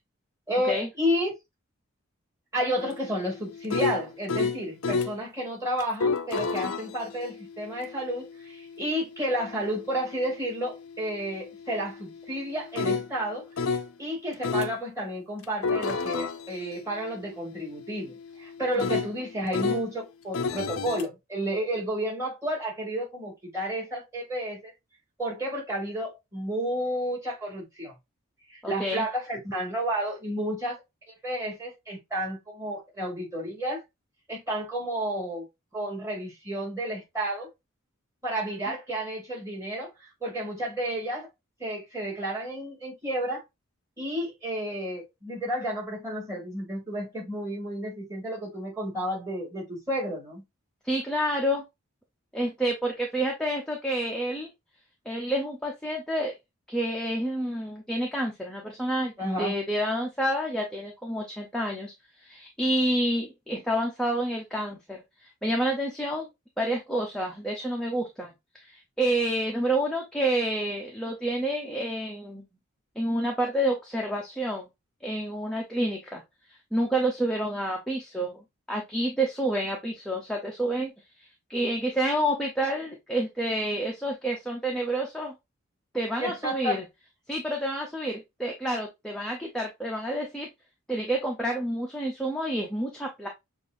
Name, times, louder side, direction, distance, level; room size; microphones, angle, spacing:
voice 1, 0.5-1.3 2.5-24.7 25.2-27.9 28.5-30.8 31.2-33.8 34.3-35.5 35.7-37.5 38.2-41.3 41.6-43.4 44.0-50.4 59.2-59.6 86.2-86.8, equal, 15° right, 2.6 m, -31 dB
sound 1, 2.8-5.2 5.8-13.9 14.4-14.8 15.4-19.9 20.3-21.0, left 4 dB, 80° left, 0.5 m, -32 dB
voice 2, 28.6-29.1 50.8-51.6 52.3-54.5 55.1-56.4 56.7-59.1 59.4-61.9 62.2-66.3 66.6-68.3 68.6-72.4 73.0-74.7 75.0-76.2 76.7-78.4 78.7-80.9 81.5-85.3 85.9-86.8 87.3-90.5 90.9-93.3, right 1 dB, 5° left, 0.6 m, -29 dB
6.7 x 2.6 x 2.6 m
head